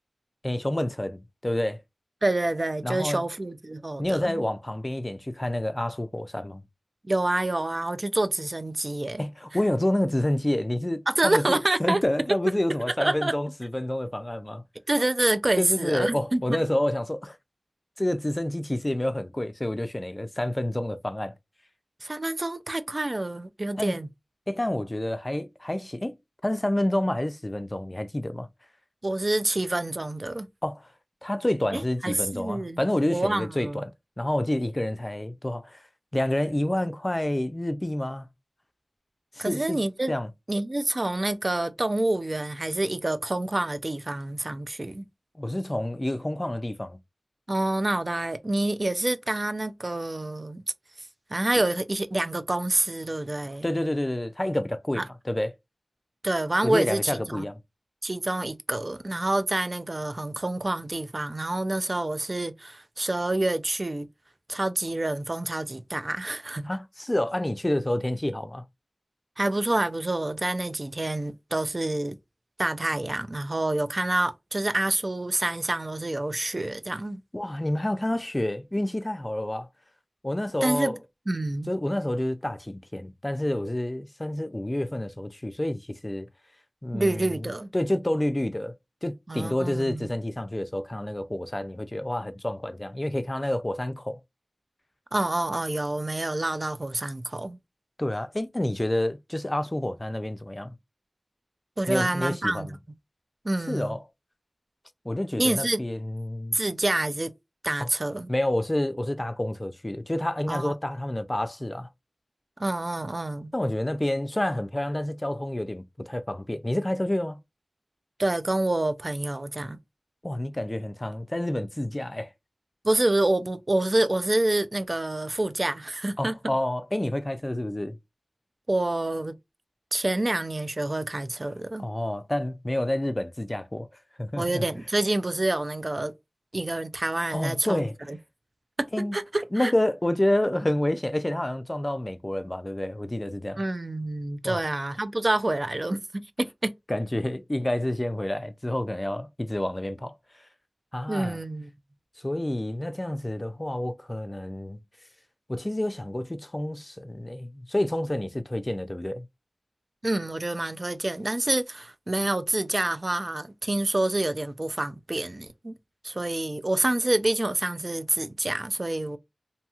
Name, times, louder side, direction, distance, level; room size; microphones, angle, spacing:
voice 1, 0.4-1.8 2.8-3.2 4.0-6.6 9.2-14.6 15.6-17.4 18.0-21.3 23.8-24.0 24.5-26.2 26.4-28.5 30.6-30.8 31.2-33.9 34.2-35.8 36.1-38.3 39.4-39.8 40.1-40.3 45.4-47.0 53.6-55.5 56.6-57.6 66.7-68.6 77.3-79.7 80.2-80.9 81.7-86.3 86.8-87.5 87.7-88.7 89.0-94.2 98.0-100.7 101.9-102.7 103.7-104.0 105.1-106.6 107.8-107.9 108.3-111.9 113.5-117.4 120.2-122.3 126.2-128.0 131.8-133.9 134.2-134.6 137.3-137.9 138.9-139.2 139.5-143.6 144.4-144.6 146.9-150.1 150.9-151.4 152.2-154.8 155.5-159.3, left 1 dB, 35° left, 0.3 m, -28 dB
voice 2, 2.2-4.4 7.0-9.3 11.1-12.0 12.9-13.4 14.9-16.4 22.0-24.1 29.0-30.5 31.7-32.8 33.1-33.8 39.4-40.1 40.5-45.0 47.5-50.6 51.3-53.7 55.0-55.1 56.2-57.4 58.0-64.1 64.5-66.7 69.4-72.2 72.6-77.2 80.6-80.9 81.3-81.7 86.9-87.7 89.3-90.1 95.1-97.6 101.8-102.8 103.4-104.0 105.4-105.8 106.5-107.3 107.6-108.3 110.5-110.7 112.6-113.5 118.2-119.8 122.8-126.3 128.7-129.4 129.9-131.9 134.4-136.1 136.5-138.2 138.8-138.9 139.1-139.7 143.6-146.7 151.1-151.7 160.0-165.7 166.0-169.2, right 2 dB, 60° right, 0.3 m, -27 dB
2.8 x 2.6 x 2.4 m
wide cardioid pair, 40°, 0 cm